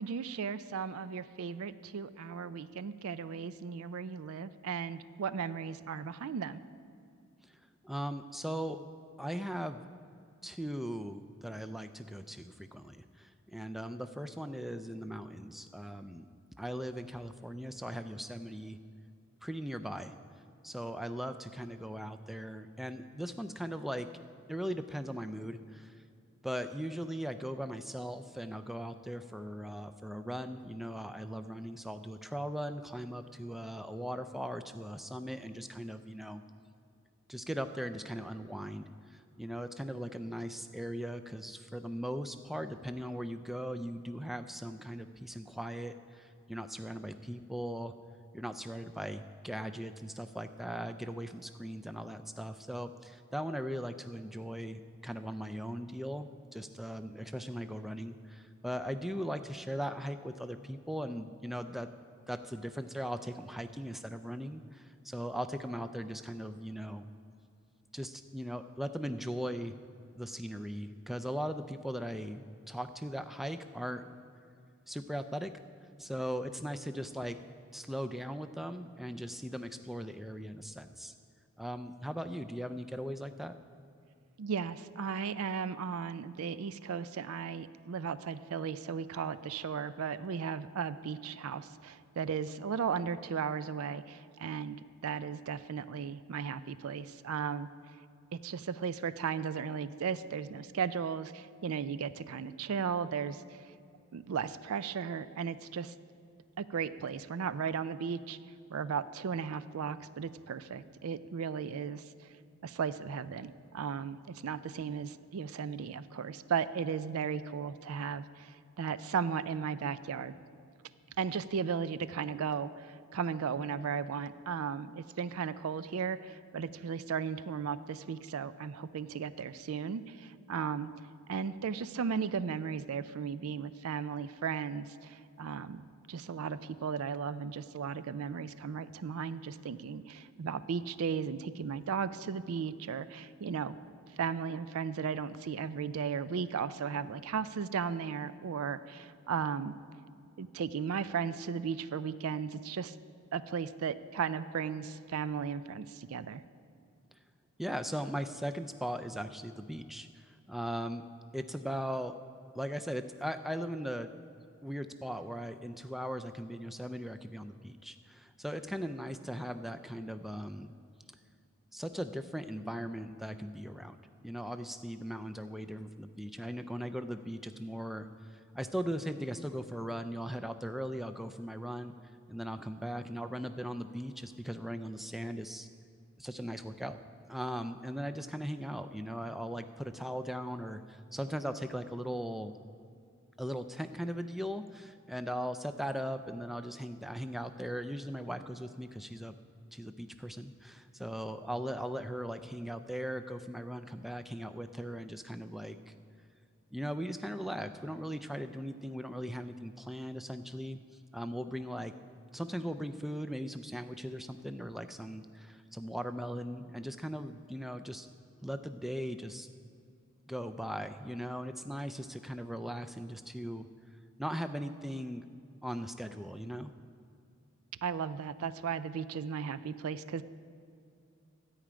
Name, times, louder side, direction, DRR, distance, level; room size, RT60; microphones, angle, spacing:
voice 1, 0.0-6.6 84.4-94.8 95.0-97.7 98.3-103.6 104.1-105.9 106.6-108.4 108.7-112.3 112.6-120.3 121.2-130.9 131.3-143.7 144.2-149.8 150.4-152.9 153.3-156.4 227.8-230.2, right 6 dB, 75° right, 15 dB, 0.4 m, -36 dB
voice 2, 7.8-8.8 9.2-9.9 10.4-16.3 16.6-18.8 19.4-20.1 20.6-24.1 24.5-26.0 26.4-36.4 37.3-47.9 48.3-61.9 62.3-67.1 67.9-69.8 70.2-74.0 74.9-75.5 76.0-77.4 77.7-81.1 81.6-83.5 157.6-161.0 161.3-162.1 162.5-164.1 164.6-170.7 171.7-174.0 174.2-181.9 182.3-185.7 186.2-187.0 187.3-192.6 193.4-199.3 199.7-205.9 206.7-210.8 211.1-211.9 212.3-218.1 218.4-219.5 220.3-223.7 224.2-225.2 225.6-226.7, equal, ahead, 8 dB, 0.3 m, -39 dB
13.5 x 5.0 x 8.6 m, 2.4 s
head